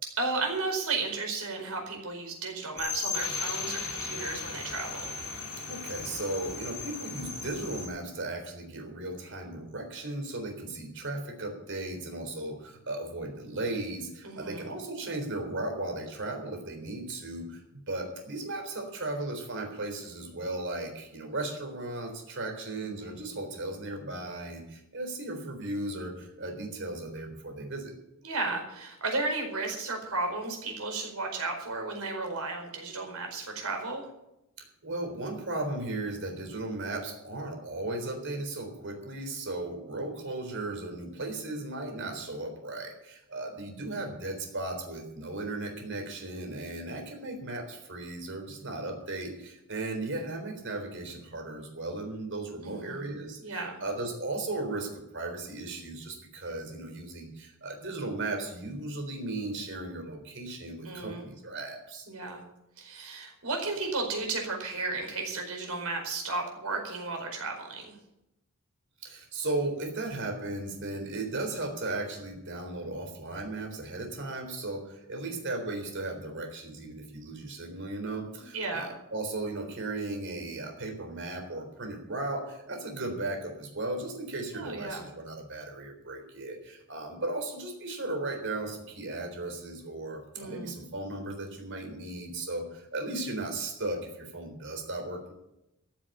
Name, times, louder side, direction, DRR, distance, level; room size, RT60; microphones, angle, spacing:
voice 1, 0.0-5.1 14.2-14.7 22.8-23.2 28.2-34.0 52.6-53.1 53.4-53.8 60.8-61.3 62.1-62.4 62.8-67.9 78.4-78.9 84.5-85.0 90.3-90.8, right 3 dB, 75° right, 2 dB, 4.8 m, -34 dB
sound 1, 2.8-7.9, left 4 dB, 65° left, 5.3 m, -36 dB
voice 2, 5.6-27.9 34.6-62.1 69.0-95.3, right 2 dB, 60° right, 4 dB, 3.9 m, -36 dB
14.5 x 7.5 x 8.6 m, 0.87 s
head